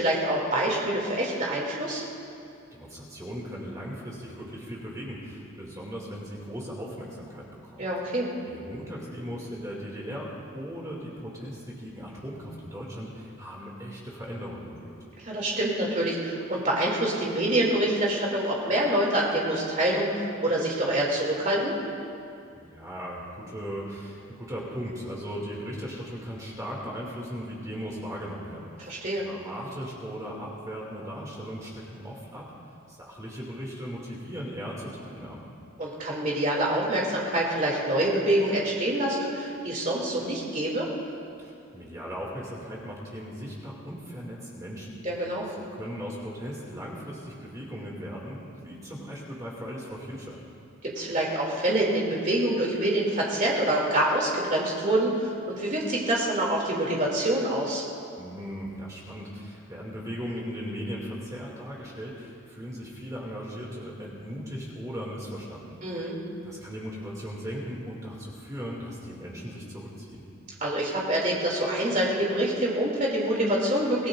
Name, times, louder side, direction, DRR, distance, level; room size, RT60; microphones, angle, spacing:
voice 1, 0.0-2.0 7.8-8.3 15.2-21.8 28.9-29.2 35.8-40.9 45.0-45.5 50.9-57.8 65.8-66.2 70.6-74.1, right 1 dB, 35° right, -4 dB, 2.8 m, -26 dB
voice 2, 2.7-7.9 8.4-14.9 22.5-29.0 29.2-32.5 32.9-35.5 41.4-45.0 45.5-50.4 58.2-66.1 66.4-70.2, equal, 15° right, -4 dB, 2.5 m, -38 dB
26.0 x 18.0 x 2.6 m, 2.5 s
head